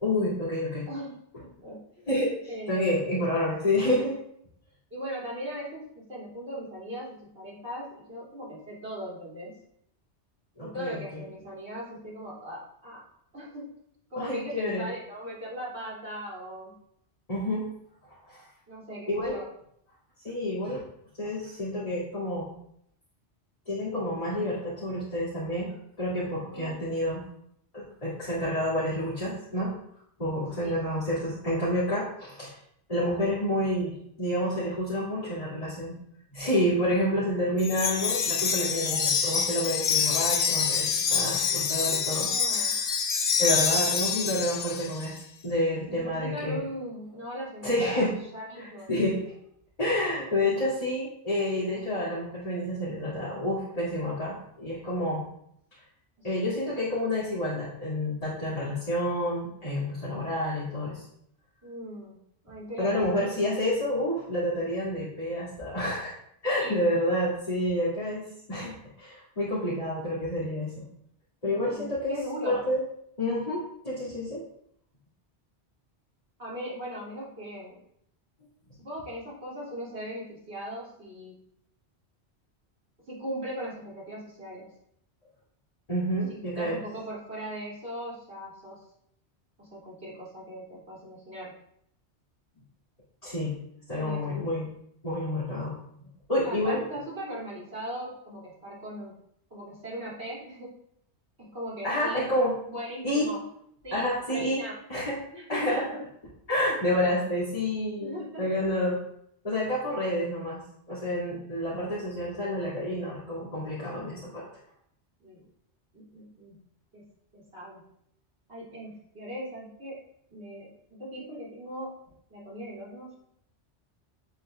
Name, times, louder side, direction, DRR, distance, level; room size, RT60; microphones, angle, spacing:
voice 1, 0.0-0.9 2.1-4.2 10.6-11.0 14.1-14.8 17.3-17.7 18.3-18.5 19.1-19.4 20.2-20.9 21.2-22.5 23.7-27.3 27.7-29.7 30.2-32.6 32.9-36.0 36.3-42.8 43.4-46.6 47.6-48.1 48.6-49.2 49.8-55.3 56.2-61.0 62.8-66.1 66.4-70.8 71.4-72.1 72.4-72.8 73.2-74.4 85.9-86.8 93.2-93.6 93.9-94.7 95.0-95.7 96.3-96.8 101.8-102.5 103.0-103.3 103.9-104.6 104.9-105.2 105.5-105.8 106.5-109.0 109.4-110.6 110.9-114.5, left 1 dB, 35° left, -11 dB, 2.8 m, -29 dB
voice 2, 0.9-2.1 2.5-3.1 4.9-9.6 10.6-13.0 13.3-13.7 14.1-16.8 18.7-19.5 26.5-26.8 30.6-30.8 42.1-42.8 45.9-48.9 56.2-56.4 61.6-62.2 62.4-63.3 66.6-66.8 71.4-72.7 76.4-77.8 78.8-81.4 83.1-84.7 86.6-88.8 89.6-91.5 93.9-94.7 96.4-99.1 99.5-100.8 101.4-102.3 102.7-103.5 103.8-104.8 105.3-106.0 106.8-107.2 108.0-108.5 115.2-115.4 115.9-116.6 116.9-117.0 117.3-117.9 118.5-120.0 120.3-122.0 122.3-123.2, equal, 70° right, -6 dB, 3.4 m, -39 dB
Wind chime, 37.6-45.1, left 6 dB, 65° left, 1.0 m, -26 dB
9.4 x 8.1 x 2.5 m, 0.72 s
omnidirectional pair, 1.2 m